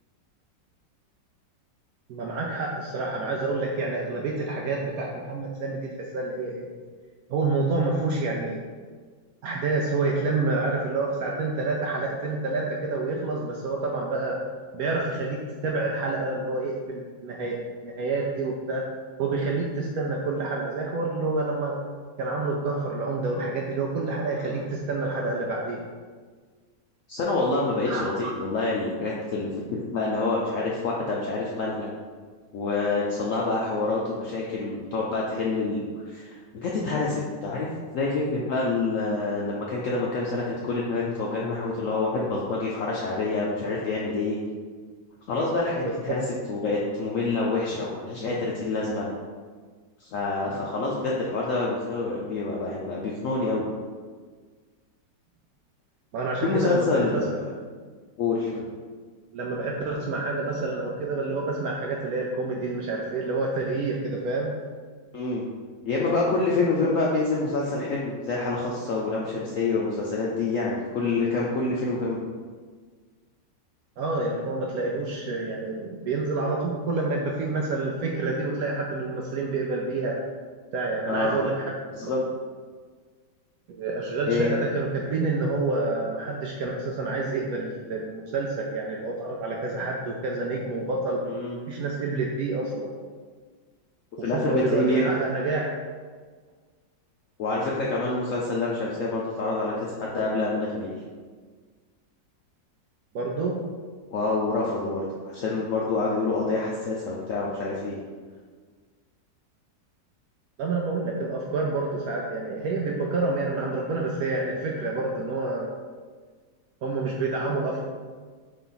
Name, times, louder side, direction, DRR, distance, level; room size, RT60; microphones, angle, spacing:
voice 1, 2.1-6.7 7.3-8.7 9.4-14.4 14.7-18.8 19.2-21.8 22.2-25.8 27.9-28.1 45.9-46.2 56.1-57.2 59.3-64.5 74.0-80.2 80.7-81.7 82.0-82.1 83.7-91.2 91.7-92.9 94.2-95.8 103.1-103.6 110.6-115.7 116.8-117.8, right 3 dB, 75° right, -1 dB, 0.8 m, -28 dB
voice 2, 27.1-31.9 32.5-35.8 36.0-44.4 45.3-46.2 46.5-49.1 50.0-53.7 56.4-57.4 58.2-58.7 65.1-65.4 65.8-72.2 81.1-81.4 82.0-82.2 84.3-84.5 91.3-91.6 94.2-95.1 97.4-100.9 104.1-108.0, left 3 dB, 75° left, -4 dB, 0.7 m, -27 dB
4.1 x 3.3 x 3.8 m, 1.5 s
omnidirectional pair, 2.0 m